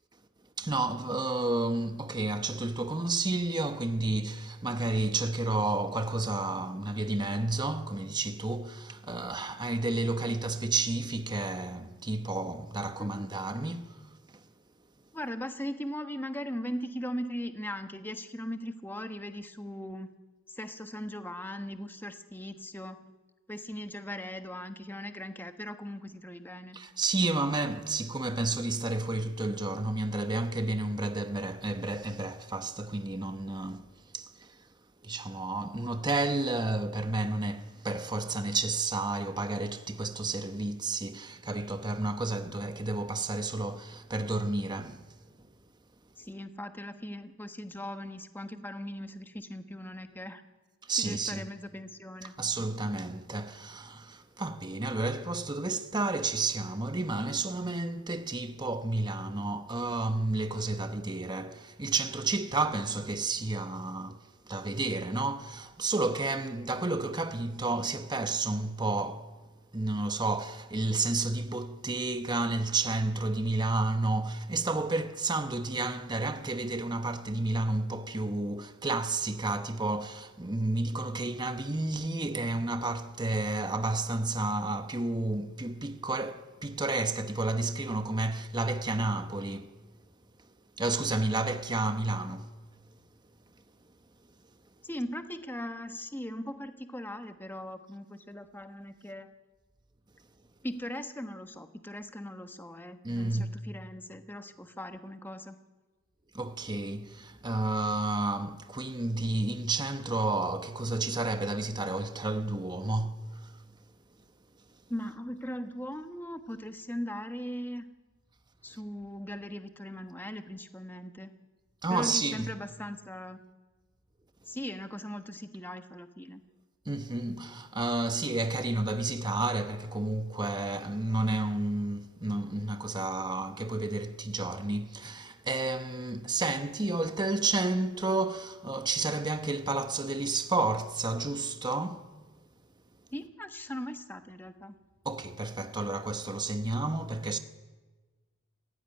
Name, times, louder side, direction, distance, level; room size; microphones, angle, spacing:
voice 1, 0.6-14.0 26.7-33.9 34.1-34.6 35.0-45.0 50.8-51.5 52.2-69.3 69.7-89.7 90.8-92.5 103.0-103.6 106.3-113.6 121.8-122.5 126.9-142.1 145.0-147.4, right 2 dB, 20° right, 1.0 m, -31 dB
voice 2, 15.1-20.1 20.5-23.1 23.5-26.8 46.2-50.4 50.9-52.4 94.8-99.3 100.6-105.6 114.9-117.8 118.6-121.3 121.9-123.4 124.5-126.4 143.1-144.7, equal, 10° left, 1.3 m, -39 dB
27.0 x 16.0 x 9.9 m
head